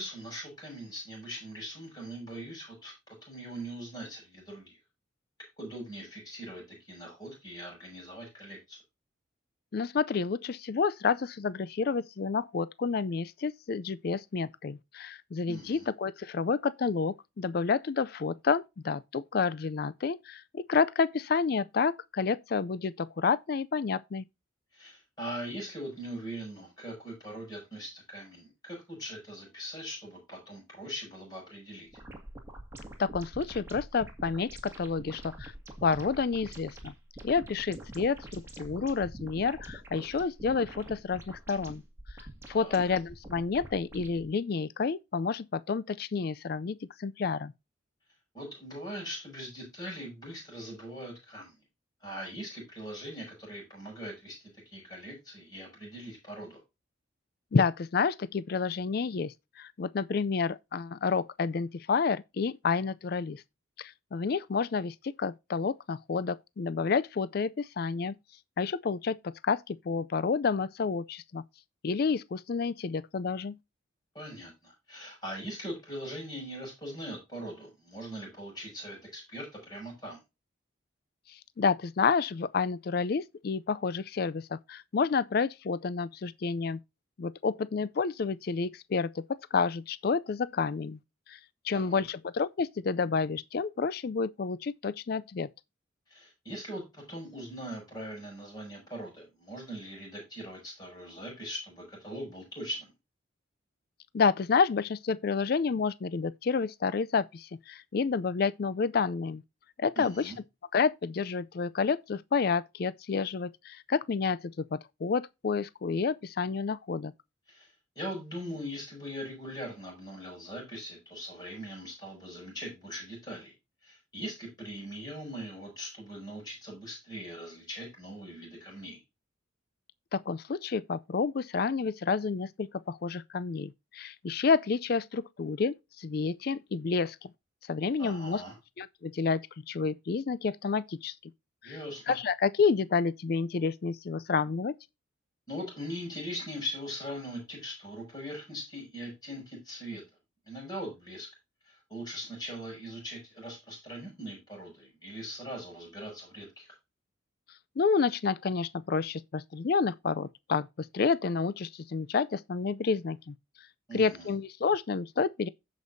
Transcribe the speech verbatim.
лесу нашел камень с необычным рисунком и боюсь вот потом его не узнать среди других. Как удобнее фиксировать такие находки и организовать коллекцию? Но смотри, лучше всего сразу сфотографировать свою находку на месте с G P S-меткой. Заведи Мгм. такой цифровой каталог, добавляй туда фото, дату, координаты и краткое описание. Так коллекция будет аккуратной и понятной. А если вот не уверен, ну, к какой породе относится камень, как лучше это записать, чтобы потом проще было бы определить? В таком случае просто пометь в каталоге, что порода неизвестна. И опиши цвет, структуру, размер, а еще сделай фото с разных сторон. Фото Так. рядом с монетой или линейкой поможет потом точнее сравнить экземпляры. Вот бывает, что без деталей быстро забывают камни. А есть ли приложения, которые помогают вести такие коллекции и определить породу? Да, ты знаешь, такие приложения есть. Вот, например, а, Rock Identifier и iNaturalist. В них можно вести каталог находок, добавлять фото и описание, а еще получать подсказки по породам от сообщества или искусственного интеллекта даже. Понятно. А если вот приложение не распознает породу, можно ли получить совет эксперта прямо там? Да, ты знаешь, в iNaturalist и похожих сервисах можно отправить фото на обсуждение. Вот опытные пользователи и эксперты подскажут, что это за камень. Чем Так. больше подробностей ты добавишь, тем проще будет получить точный ответ. Если вот потом узнаю правильное название породы, можно ли редактировать старую запись, чтобы каталог был точным? Да, ты знаешь, в большинстве приложений можно редактировать старые записи и добавлять новые данные. Это Мгм. обычно помогает поддерживать твою коллекцию в порядке и отслеживать, как меняется твой подход к поиску и описанию находок. Я вот думаю, если бы я регулярно обновлял записи, то со временем стал бы замечать больше деталей. Есть ли приемы, вот, чтобы научиться быстрее различать новые виды камней? В таком случае попробуй сравнивать сразу несколько похожих камней. Ищи отличия в структуре, цвете и блеске. Со временем мозг Ага, начнет выделять ключевые признаки автоматически. ясно. Скажи, а какие детали тебе интереснее всего сравнивать? Ну вот мне интереснее всего сравнивать текстуру поверхности и оттенки цвета. Иногда вот блеск. Лучше сначала изучать распространенные породы или сразу разбираться в редких. Ну, начинать, конечно, проще с распространенных пород. Так быстрее ты научишься замечать основные признаки. К Мгм. редким и сложным стоит перейти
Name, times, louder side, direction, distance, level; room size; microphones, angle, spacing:
voice 1, 0.0-2.9 3.2-4.8 5.6-8.8 15.5-15.9 24.7-31.9 42.5-42.8 48.3-51.5 52.0-56.6 74.1-80.2 91.7-92.0 96.1-102.9 109.9-110.4 117.5-123.5 123.8-129.0 138.0-138.5 141.6-142.2 145.5-150.0 150.5-151.3 151.6-156.7 163.9-164.3, equal, 20° left, 6.4 m, -41 dB
voice 2, 9.7-24.2 33.0-35.5 35.8-36.9 37.2-41.8 42.2-47.5 57.5-63.4 63.8-68.2 68.6-71.4 71.8-73.6 81.3-86.8 87.2-91.0 91.3-91.4 91.6-95.5 104.1-109.4 109.8-110.3 110.7-117.1 130.1-137.3 137.7-138.4 138.8-141.1 141.6-141.8 142.1-144.8 157.8-163.3 163.9-165.5, left 5 dB, 50° left, 0.4 m, -29 dB
sound 1, 31.9-44.3, right 1 dB, 15° right, 1.9 m, -46 dB
15.5 x 5.3 x 2.6 m
head